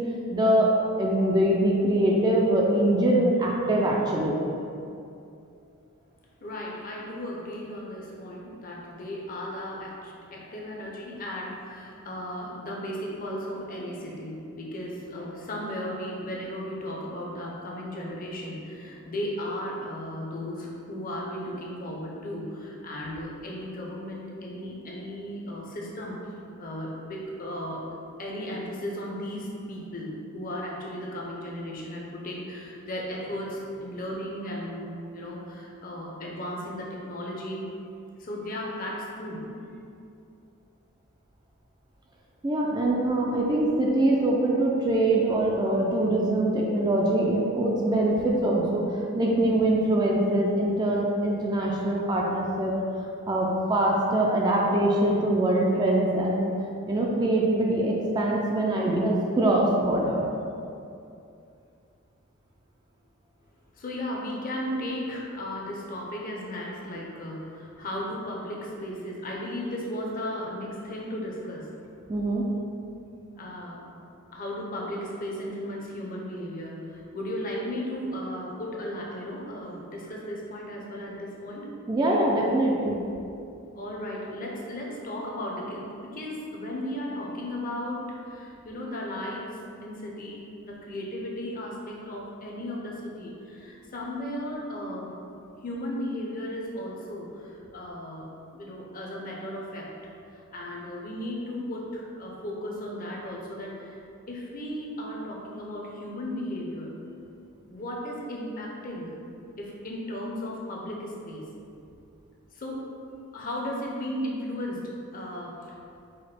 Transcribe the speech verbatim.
the in the, the creative engine is active actually. Right, I do agree on this point that they are the act- active energy and uh, the basic pulse of any city. Because uh, somewhere we, whenever we talk about the upcoming generation, they are uh, those who are we looking forward to, and uh, any government, any any uh, system, uh, bec- uh, any emphasis on these people who are actually the coming generation and putting their efforts in learning and you know uh, advancing the technology. So yeah, that's true. Yeah, and uh, I think cities open to trade or uh, tourism, technology, imports, benefits also, like new influences, intern international partnership, uh, faster adaptation to world trends, and you know creativity expands when ideas cross border. So yeah, we can take uh, this topic as next, like uh, how do public spaces, I believe this was the next thing to discuss. Mm-hmm. uh, how do public space influence human behavior? Would you like me to uh, put a li- you know uh, discuss this point as well at this point? Yeah, yeah, definitely. All right, let's let's talk about the ki- because when we are talking about you know the lives in city, the creativity aspect of any of the city, somewhere um, human behavior is also uh, you know as a matter of fact, and uh, we need to put a focus on that also, that if we are talking about human behavior, what is impacting if in terms of public space. So how does it being influenced? Uh,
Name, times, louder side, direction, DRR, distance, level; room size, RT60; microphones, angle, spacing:
voice 1, 0.3-0.7 1.0-4.3 42.4-52.7 53.3-56.5 56.9-60.3 72.1-72.5 81.9-83.0, right 1 dB, 20° right, -2 dB, 0.3 m, -23 dB
voice 2, 6.4-26.2 26.6-27.8 28.2-34.8 35.1-37.7 38.2-39.8 63.7-71.8 73.4-73.8 74.3-81.7 83.8-95.1 95.6-99.9 100.3-104.0 104.3-106.9 107.7-109.2 109.6-111.6 112.5-112.9 113.3-115.8, left 1 dB, 40° left, -2 dB, 0.6 m, -35 dB
5.0 x 2.2 x 4.2 m, 2.6 s
head